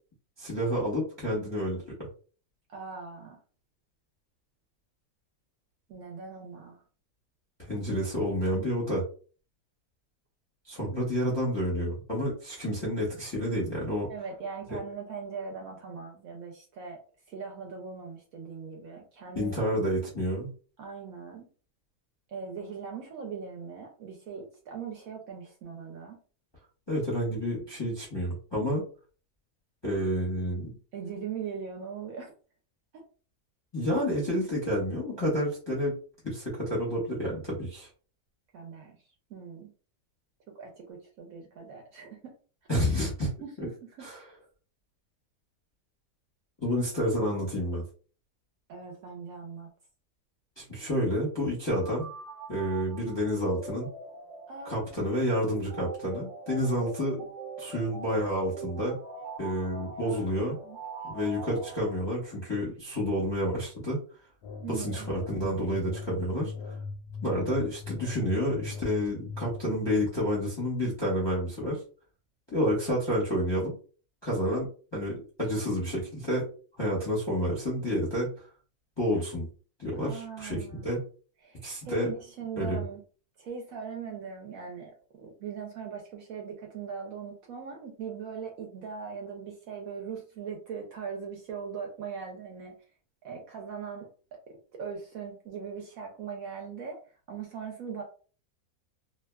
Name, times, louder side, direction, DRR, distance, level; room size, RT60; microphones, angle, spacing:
voice 1, 0.4-1.9 7.6-9.0 10.6-14.1 19.4-20.5 26.9-28.8 29.8-30.8 33.7-36.0 36.2-37.9 42.7-43.3 43.6-43.7 44.0-44.2 46.6-47.8 50.6-52.1 52.5-53.9 54.6-57.3 57.6-59.0 59.4-60.6 61.1-64.0 64.7-66.5 67.2-71.8 72.5-73.7 74.2-76.5 76.8-78.3 79.0-79.5 79.8-81.0 81.6-82.1 82.6-82.8, equal, 25° left, -6 dB, 0.6 m, -29 dB
voice 2, 2.7-3.4 5.9-6.8 14.1-19.6 20.8-21.5 22.3-26.2 30.9-32.3 32.9-33.0 38.5-39.0 39.3-39.7 40.5-42.4 43.4-44.1 48.7-49.7 54.5-55.5 60.0-60.8 64.6-65.2 79.9-81.0 81.4-83.0 83.4-92.7 93.2-98.0, right 6 dB, 70° right, 1 dB, 0.9 m, -40 dB
sound 1, 51.7-62.4, right 4 dB, 35° right, 1.1 m, -43 dB
sound 2, 64.4-69.6, left 4 dB, 85° left, 1.2 m, -40 dB
2.7 x 2.3 x 2.2 m, 0.39 s
omnidirectional pair, 1.8 m